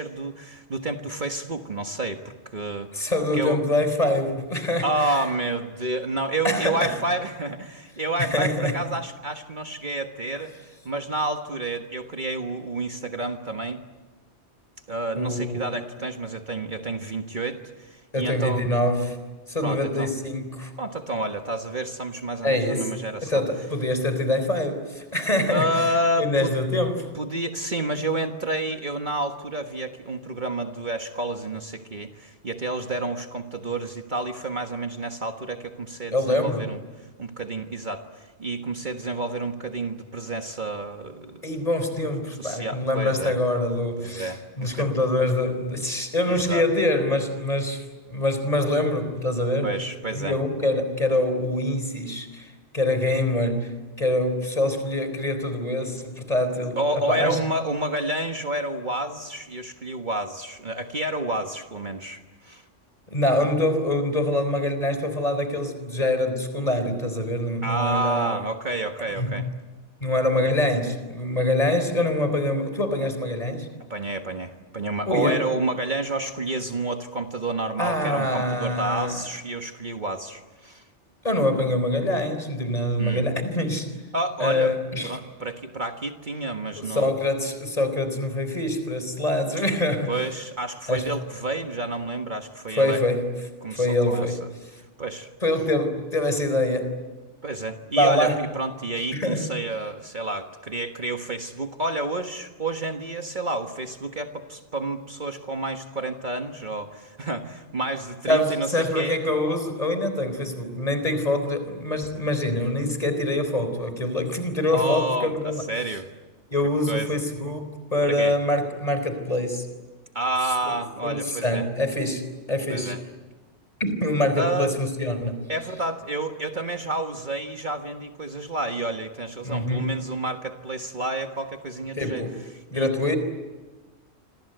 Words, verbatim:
do, do tempo do Facebook, não sei, porque... Só do tempo eu... do Wi-Fi. Ah, meu Deus, não, eu, eu Wi-Fi, eu Wi-Fi por acaso acho, acho que não cheguei a ter, mas na altura eu criei o, o Instagram também, uh, não sei que idade é que tu tens, mas eu tenho, eu tenho vinte e oito. Eu e tenho então, vinte e nove, sou pronto, noventa e cinco. Então, pronto, então olha, estás a ver, somos mais ou menos é da mesma geração. Então, podias ter tido Wi-Fi. Uh, Ainda és do tempo. Podia, sim, mas eu entrei, eu na altura havia aqui um programa de escolas e não sei o quê, e até eles deram os computadores e tal, e foi mais ou menos nessa altura que eu comecei a desenvolver um, um bocadinho, exato, e comecei a desenvolver um bocadinho de presença. E bons tempos, pá, me lembras-te é. agora do, é. dos computadores, de, eu não cheguei a ter, mas... mas Mas, mas lembro-me, estás a ver? Pois, pois é. Eu, que, era, que era o Isis, que era gamer, que era o pessoal escolhia, queria tudo esse, portátil. Ou, ou era uma, o Magalhães ou era o Asus, e eu escolhi o Asus. Aqui era o Asus, pelo menos. Não, eu não estou, eu não estou a falar de Magalhães, estou a falar daqueles que já era de secundário, estás a ver? Não, não ah, era, ok, ok, ok. Não era Magalhães. Magalhães, eu não apanhei. Tu apanhaste Magalhães? Apanhei, apanhei. apanhei uma... Ou era o Magalhães ou escolhias um outro computador normal, ah. que era um computador da Asus, e eu escolhi o Asus. Eu não apanhei Magalhães, não tive nada de Magalhães. Ah, olha, uh, para, aqui, para aqui tinha, mas não. Sócrates, Sócrates não foi fixe por esses lados. Pois, acho que foi acho... dele que veio, já não me lembro, acho que foi, foi ele. Foi, foi. Começou foi ele, foi. Essa... Pois. Foi ele que teve, teve essa ideia. Pois é, e tá, olha, e pronto, e aí comecei a, sei lá, criei, criei o Facebook. Olha, hoje, hoje em dia, sei lá, o Facebook é para, para pessoas com mais de quarenta anos ou mais de trinta. Sabes, e não sei sabes para que é que eu uso? Eu ainda tenho Facebook, nem tenho foto, mas imagina, eu nem sequer tirei a foto, aquilo que me tirou a foto. Oh, a sério? Eu uso o Facebook para mar- Marketplace. Ah, olha, pois é. É fixe, é fixe. O Marketplace uh, funciona. É verdade, eu, eu também já usei e já vendi coisas lá. E olha, tens razão, uhum. pelo menos o Marketplace lá é qualquer coisinha de tipo, jeito. Gratuito?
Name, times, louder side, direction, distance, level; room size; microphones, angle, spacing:
voice 1, 0.0-3.6 4.8-10.5 10.9-13.8 14.9-18.6 19.6-20.1 20.8-23.4 25.5-26.6 27.2-36.8 37.2-41.4 42.4-43.3 44.0-44.9 46.3-46.7 49.6-50.4 56.8-62.6 67.6-69.5 73.9-80.8 83.0-83.3 84.1-84.7 85.0-87.1 90.1-93.0 93.6-94.5 95.0-95.3 97.4-109.2 114.7-116.1 116.9-117.2 118.0-118.3 120.2-121.6 122.7-123.0 124.4-124.8 125.5-132.2 132.7-132.9, right 2 dB, 40° right, 1.6 m, -29 dB
voice 2, 2.9-5.1 6.4-7.0 8.2-8.8 15.2-15.8 18.1-19.2 19.5-20.7 22.4-22.9 23.2-25.7 26.2-27.1 36.1-36.7 41.4-49.7 50.1-57.4 63.1-68.4 69.2-69.3 70.0-73.7 75.1-75.4 77.8-79.2 81.2-83.9 84.4-85.1 86.8-90.1 90.9-91.1 92.8-93.3 93.7-94.4 95.4-97.0 97.9-98.4 99.1-99.5 108.3-115.6 116.5-119.7 120.6-120.7 121.0-123.0 123.8-125.4 129.4-129.9 131.9-132.4 132.7-133.2, left 1 dB, 30° left, 4.1 m, -25 dB
28.5 x 26.0 x 8.0 m
omnidirectional pair, 1.2 m